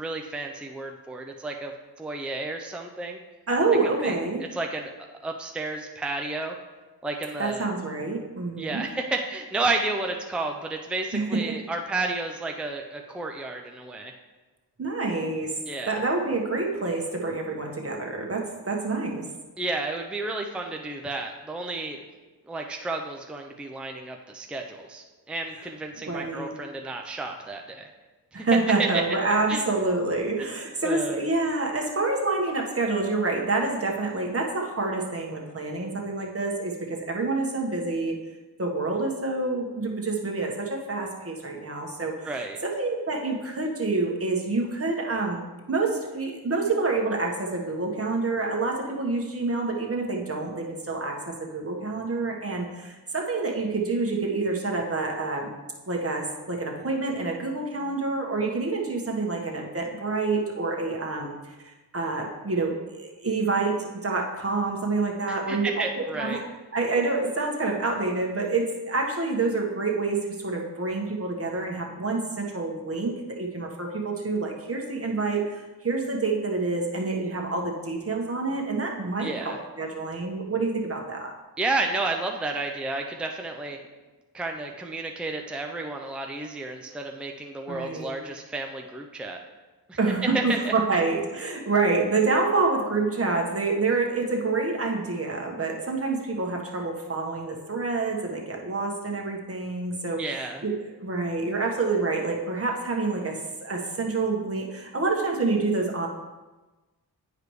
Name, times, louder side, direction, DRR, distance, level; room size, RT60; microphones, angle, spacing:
voice 1, 0.0-3.2 3.7-3.8 4.0-4.2 4.5-4.9 5.2-6.5 7.0-7.7 8.6-14.1 15.7-16.0 19.6-22.0 22.5-27.9 28.3-28.5 28.9-29.0 29.5-29.6 30.4-30.5 30.8-31.2 42.2-42.6 65.3-66.4 79.2-79.6 81.6-83.8 84.3-89.4 89.9-90.0 90.3-91.0 100.2-100.6, right 2 dB, 5° right, 3 dB, 0.6 m, -32 dB
voice 2, 3.5-4.4 7.4-8.8 11.1-11.6 14.8-15.5 15.9-19.2 26.1-26.5 28.3-38.2 38.6-42.3 42.6-45.4 45.7-55.5 55.9-66.4 66.7-81.3 87.7-88.1 90.0-106.1, right 3 dB, 35° right, -1 dB, 1.4 m, -27 dB
9.6 x 4.9 x 3.2 m, 1.2 s
cardioid pair, 60°, 41 cm